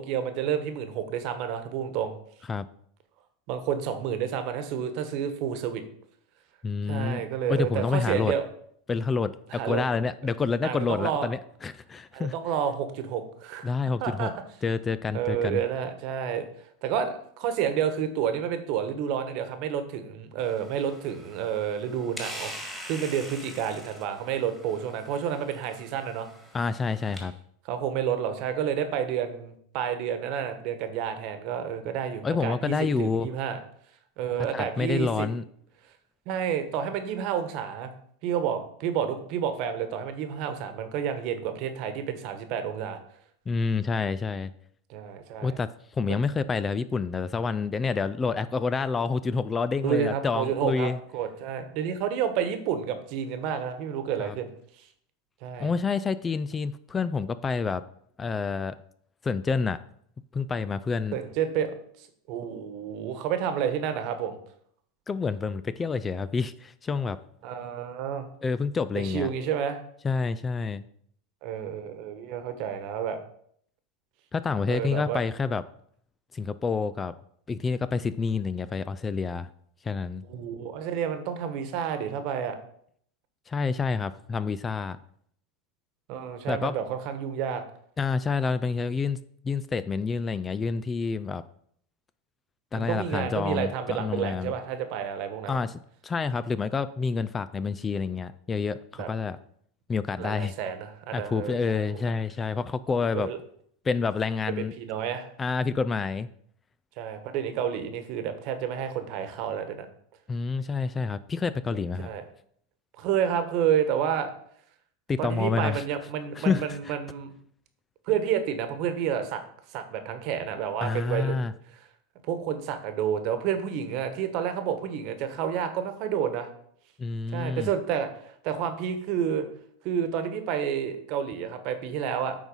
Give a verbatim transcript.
เกียวมันจะเริ่มที่หมื่นหกได้ซ้ำมาเนาะถ้าพูดตรงครับๆบางคนสองหมื่นได้ซ้ำมาถ้าซื้อถ้าซื้อฟูลเซอร์วิสอืใช่มก็เลยเอ้ยเดี๋ยวผมแต่ต้องไปหาโหลดข้อเสียเดียวเป็นโหลด หาโหล Agoda ดแล้วเนี่ยเดี๋ยวกดแล้วเนี่อ่ายกดโหลต้องรอดแล้วตอนเนี้ย อาจจะต้องรอหกจุดหก ได้หกจุดหกเจอเจอกันเออเจอกันเดี๋ยวนะใช่แต่ก็ข้อเสียอย่างเดียวคือตั๋วนี่ไม่เป็นตั๋วฤดูร้อนอย่างเดียวครับไม่ลดถึงเออไม่ลดถึงเออฤดูหนาวซึ่งเป็นเดือนพฤศจิกาหรือธันวาเขาไม่ได้ลดโปรช่วงนั้นเพราะช่วงนั้นมันเป็นไฮซีซั่นนะเนาะอ่าใช่ใช่ครับเขาคงไม่ลดหรอกใช่ก็เลยได้ไปเดือนปลายเดือนนั่นน่ะเดือนกันยาแทนก็เออก็ได้อยู่เอ้ยผมอากาศว่าก็ได้อยู่ยี่สิบถึงยี่สิบห้าเอออาแต่กาศไม่ได้ร้อนยี่สิบใช่ต่อให้มันยี่สิบห้าองศาพี่ก็บอกพี่บอกทุกพี่บอกแฟนเลยต่อให้มันยี่สิบห้าองศามันก็ยังเย็นกว่าประเทศไทยที่เป็นสามสิบแปดองศาอืมใช่ใช่ใช่ใช่โอ้ยแต่ผมยังไม่เคยไปเลยครับญี่ปุ่นแต่สักวันเดี๋ยวเนี่ยเดี๋ยวโหลดแอป Agoda รอหกจุดหกรอเด้งลุเลยครับยครับจองลุยหกจุดหกครับกดใช่เดี๋ยวนี้เขานิยมไปญี่ปุ่นกับจีนกันมากนะพี่ไม่รู้เกิดครับอะไรขึ้นใช่โอ้ใช่ใช่จีนจีนเพื่อนผมก็ไปแบบเออเซินเจิ้นอ่ะเพิ่งไปมาเพื่อนเซินเจิ้นไปโอ้โหเขาไปทำอะไรที่นั่นนะครับผมก็เหมือนเหมือนไปเที่ยวเฉยๆครับพี่ช่วงแบบอ่าเออเพิ่งจบอะไรไปชิลอย่างเงี้ยงี้ใช่ไหมใช่ใช่เออเออเออพี่ก็เข้าใจนะแบบถ้าต่างประเทเอศอแบบว่า นี่ก็ไปแค่แบบสิงคโปร์กับอีกที่นึงก็ไปซิดนีย์อะไรเงี้ยไปออสเตรเลียแค่นั้นโอ้โหออสเตรเลียมันต้องทำวีซ่าดิถ้าไปอ่ะใช่ใช่ครับทำวีซ่าเออใช่แต่ก็มันแบบค่อนข้างยุ่งยากอ่าใช่เราเป็นแค่ยื่นยื่นสเตทเมนต์ยื่นอะไรอย่างเงี้ยยื่นที่แบบตั้งแต่หลักต้องมีงานต้องมีฐานจองอะไรทำจเป็นหลักเป็นแหองโรงแรมล่งใช่ป่ะถ้าจะไปอะไรพวกนั้นอ่าใชใช่ครับหรือไม่ก็มีเงินฝากในบัญชีอะไรเงี้ยเยอะๆเขาแบบก็จะมีโอกาสได้ หลายๆแสนนะอันนั้นเอ approve อเออใช่ใช่ใช่เพราะเขากลัวเอแบบอเป็นแบบแรงงานจะเป็นผีน้อยอ่ะอ่าผิดกฎหมายใช่เพราะเดี๋ยวนี้เกาหลีนี่คือแบบแทบจะไม่ให้คนไทยเข้าแล้วเดี๋ยวนั้น อืมใช่ใช่ครับพี่เคยไปเกาหลีไหมคใช่รับเคยครับเคยแต่ว่าติดตตอนที่พี่ไปมไหมครับ มันยังมันมันมันมันเพื่อนพี่อะติดนะเพราะเพื่อนพี่อะสักสักแบบทั้งแขนนะแบบว่าอ่เป็นวัยรุ่นาพวกคนสักอะโดนแต่ว่าเพื่อนผู้หญิงอะที่ตอนแรกเขาบอกผู้หญิงอะจะเข้ายากก็ไม่ค่อยโดนนะอืใช่แต่ส่วนมแต่แต่ความพีคคือคือตอนที่พี่ไปเกาหลีอะครับไปปีที่แล้วอะ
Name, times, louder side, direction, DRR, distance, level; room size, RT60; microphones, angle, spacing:
voice 1, 0.0-2.2 3.5-5.8 6.9-8.4 9.5-9.8 10.6-11.3 12.1-13.7 14.0-14.3 15.1-16.5 16.8-22.5 22.9-26.3 27.6-33.6 34.2-35.3 36.3-37.9 38.2-43.0 44.9-45.6 46.1-46.2 49.8-54.5 55.4-55.7 61.1-61.7 62.3-64.4 67.4-68.3 68.9-69.8 71.4-73.2 74.7-75.2 80.3-82.6 86.1-87.6 92.7-95.6 99.0-99.1 100.2-101.9 103.1-103.4 104.6-105.3 107.0-109.9 112.0-112.2 113.0-114.3 115.2-117.3 118.1-119.4 119.7-121.5 122.3-126.5 127.3-129.5 129.8-132.4, right 8 dB, 55° right, 8 dB, 1.2 m, -30 dB
voice 2, 6.6-7.2 7.5-8.3 8.9-12.3 13.6-14.3 14.6-15.6 26.5-27.3 32.2-33.3 34.5-35.4 43.5-44.5 45.4-51.0 54.2-54.4 55.6-57.8 58.2-58.8 59.2-59.8 60.3-61.2 65.1-67.2 68.4-69.3 70.0-70.8 74.3-75.6 76.3-77.1 77.5-79.5 79.8-80.3 83.5-85.0 86.5-86.7 88.0-91.4 92.7-94.5 95.5-99.4 99.9-100.5 101.1-103.3 103.8-104.7 105.4-106.3 110.3-112.1 115.1-115.8 116.4-116.9 120.8-121.5 127.0-127.7, left 4 dB, 20° left, 15 dB, 0.3 m, -28 dB
sound 1, 20.4-27.2, equal, ahead, 1.8 m, -44 dB
9.3 x 4.0 x 5.4 m, 0.65 s
supercardioid pair, 130°, 0 cm